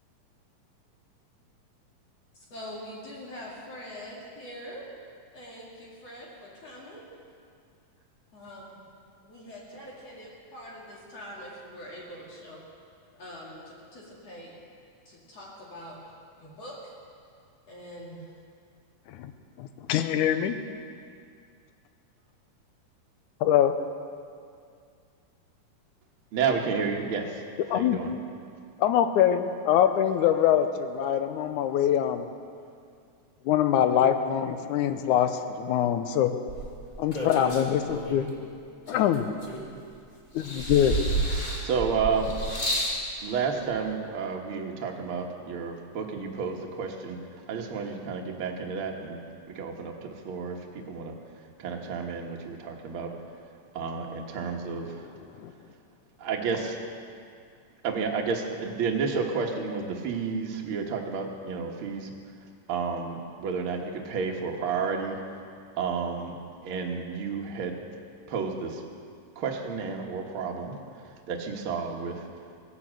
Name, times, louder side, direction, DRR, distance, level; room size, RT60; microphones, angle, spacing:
voice 1, 2.5-4.8 5.3-7.0 8.3-8.8 9.2-12.6 13.1-14.5 15.1-16.0 16.4-16.7 17.7-18.3, equal, 55° left, -5 dB, 3.3 m, -43 dB
voice 2, 19.6-20.6 23.4-23.7 27.7-28.0 28.8-32.3 33.5-36.4 37.0-38.3 38.9-39.3 40.3-41.0 54.8-54.9 55.4-55.5, left 10 dB, 80° left, 9 dB, 2.1 m, -24 dB
voice 3, 26.3-27.4 27.7-28.1 41.6-42.3 43.2-47.2 47.5-49.2 49.5-50.6 50.9-51.1 51.6-53.1 53.7-55.0 56.2-56.8 57.8-62.1 62.7-65.2 65.8-66.4 66.6-67.7 68.3-68.8 69.4-70.7 71.3-72.2, right 5 dB, 50° right, 0 dB, 1.8 m, -31 dB
sound 1, 36.5-38.3 38.9-39.9 40.4-43.0 43.9-44.0, right 1 dB, 15° left, 1.8 m, -31 dB
18.0 x 10.5 x 7.6 m, 2.3 s
omnidirectional pair, 3.7 m